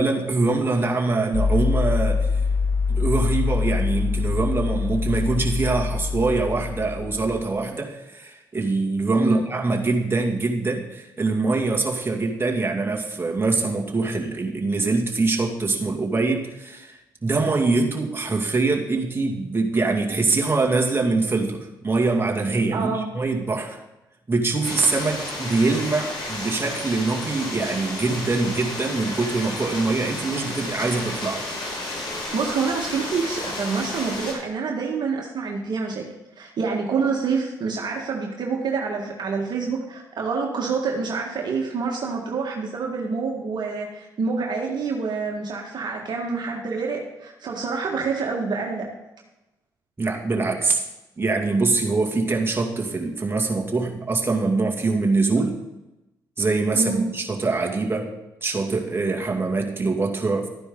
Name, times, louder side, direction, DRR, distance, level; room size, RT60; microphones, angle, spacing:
voice 1, 0.0-2.4 2.9-23.8 24.3-31.4 50.0-50.8 51.2-55.6 56.4-58.1 58.4-60.5, right 3 dB, 25° right, 0 dB, 2.4 m, -24 dB
sound 1, 1.3-7.4, left 4 dB, 25° left, 1.3 m, -24 dB
voice 2, 22.7-23.1 32.3-36.0 36.4-48.9 56.7-57.0, right 4 dB, 55° right, 0 dB, 1.7 m, -27 dB
sound 2, 24.6-34.3, left 2 dB, 60° left, 4.8 m, -32 dB
12.5 x 9.7 x 3.9 m, 0.98 s
hypercardioid pair, 50°, 9 cm